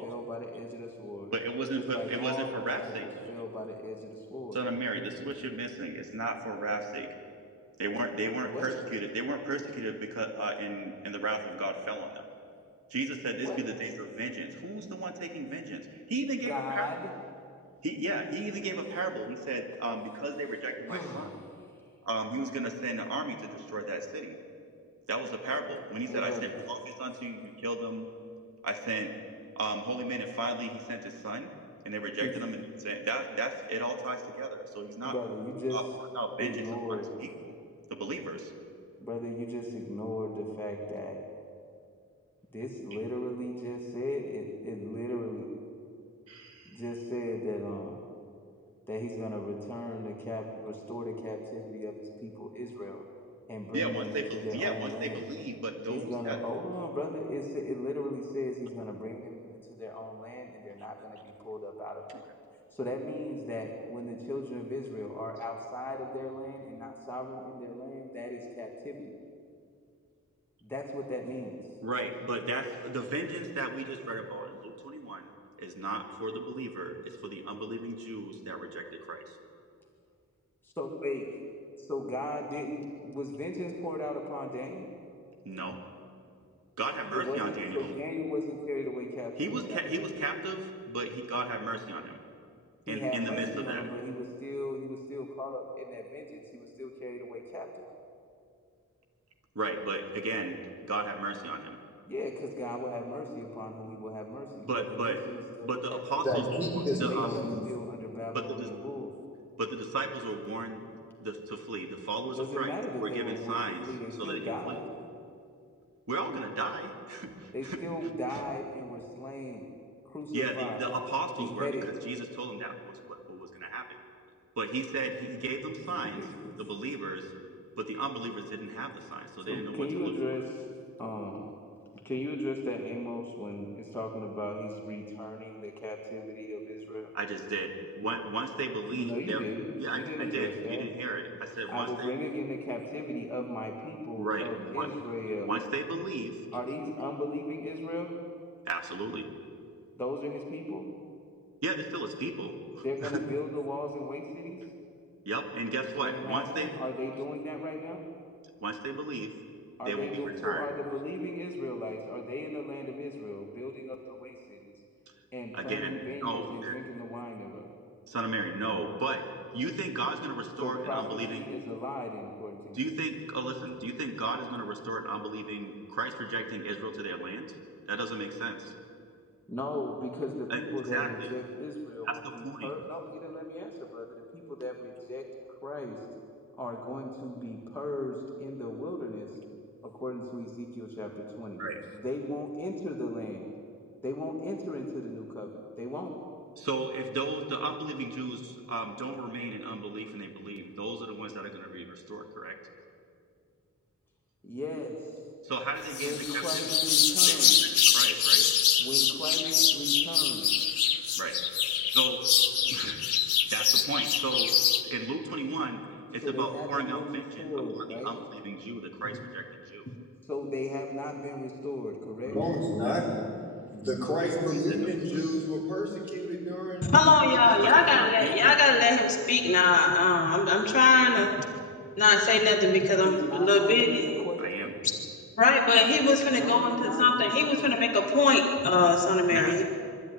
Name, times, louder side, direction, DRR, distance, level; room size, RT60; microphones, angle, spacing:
voice 1, 0.0-1.3 1.7-2.5 2.8-4.6 8.5-8.7 13.4-13.6 16.5-17.1 20.9-21.4 26.1-26.5 32.2-32.4 35.0-35.8 36.4-37.1 39.0-41.2 42.5-45.5 46.7-48.0 48.9-53.0 53.5-55.2 55.9-62.0 62.7-69.2 70.6-71.6 80.8-81.3 81.9-84.9 87.1-89.8 92.9-97.7 102.1-106.3 106.9-109.1 112.4-114.8 117.5-119.7 120.1-120.9 121.4-121.9 125.9-126.6 129.5-130.7 131.0-131.4 131.9-137.1 138.9-140.9 141.7-145.5 146.5-148.2 150.0-150.9 152.8-154.6 156.0-158.0 159.8-164.7 165.3-167.7 170.6-172.8 179.5-185.3 185.6-186.0 186.6-189.4 189.8-191.7 191.9-193.5 194.0-196.1 204.4-205.2 206.0-207.6 208.8-210.5 216.2-218.1 220.2-222.3 233.0-234.7 236.2-237.8, left 1 dB, 10° left, -1 dB, 2.1 m, -37 dB
voice 2, 1.3-3.3 4.5-7.1 7.8-12.3 12.9-16.9 17.8-21.3 22.0-24.4 25.1-28.1 28.6-29.1 29.6-31.5 31.8-35.2 35.7-35.8 36.2-37.5 37.9-38.5 46.3-46.8 53.7-56.4 71.8-75.3 75.6-79.4 85.5-85.8 86.8-87.9 89.4-92.2 92.9-93.8 99.6-101.8 104.7-105.2 105.6-107.3 108.3-108.7 109.6-113.9 114.2-114.8 116.1-117.8 118.3-118.4 120.3-123.8 124.6-126.3 126.6-127.3 127.8-130.1 137.1-139.4 139.8-142.2 144.2-144.9 145.4-146.4 148.7-149.3 151.6-153.2 155.3-156.7 158.6-159.3 159.8-160.6 165.5-166.8 168.1-171.4 172.7-177.5 177.9-178.7 180.5-180.6 180.9-181.3 182.1-182.7 191.6-191.8 196.6-202.5 205.4-206.7 207.3-208.5 211.2-211.4 211.9-212.2 212.7-213.0 213.5-214.6 214.8-215.8 216.1-219.8 224.7-224.9 227.6-228.6 234.4-234.7 239.3-239.6, right 2 dB, 85° right, 4 dB, 2.1 m, -35 dB
voice 3, 106.2-107.5 222.2-223.0 223.7-226.9 227.3-228.0, equal, 10° right, -5 dB, 5.2 m, -31 dB
Bird chirping loudly, 205.9-214.8, left 11 dB, 85° left, 1.1 m, -25 dB
voice 4, 226.8-231.4 232.0-234.0 235.4-239.6, left 4 dB, 35° left, 3 dB, 1.5 m, -22 dB
22.5 x 14.0 x 9.8 m, 2.4 s
head